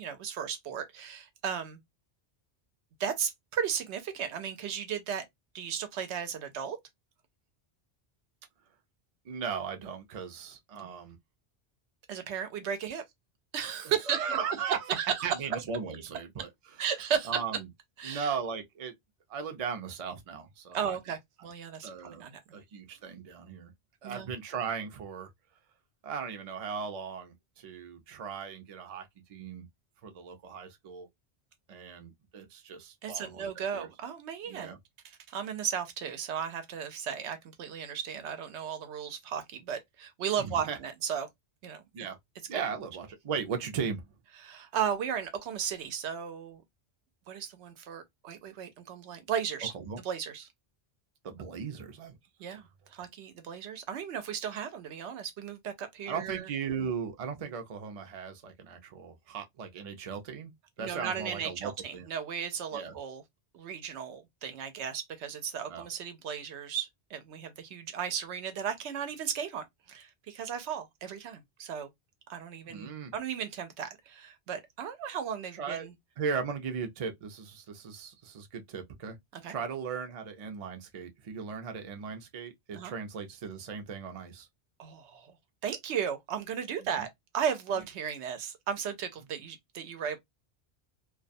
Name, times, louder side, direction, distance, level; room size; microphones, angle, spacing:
voice 1, 0.0-1.8 3.0-5.2 5.5-6.8 10.7-10.9 12.1-13.0 13.5-14.4 15.0-15.3 16.8-17.3 18.0-18.3 20.7-22.4 24.0-24.3 33.0-34.7 35.3-41.3 41.6-41.8 44.4-46.6 47.3-49.7 50.0-50.5 52.4-56.5 60.8-63.2 63.5-71.9 72.3-75.9 79.3-79.5 82.7-82.9 84.8-85.3 85.6-87.1 87.3-90.2, right 8 dB, 90° right, 0.9 m, -35 dB
voice 2, 9.3-11.2 14.1-15.0 15.2-16.5 17.3-17.7 18.0-18.9 19.3-21.0 21.8-22.2 22.5-23.7 24.0-25.3 26.0-29.7 30.0-31.1 31.7-33.5 33.7-33.9 34.5-34.8 40.4-40.8 41.9-42.2 42.5-44.0 49.6-50.0 51.2-52.2 56.1-60.5 60.8-62.1 62.7-62.9 65.7-65.9 72.7-73.1 75.5-75.9 76.2-79.2 79.5-84.5 87.0-87.1, right 6 dB, 50° right, 0.5 m, -37 dB
2.2 x 2.2 x 2.5 m
omnidirectional pair, 1.1 m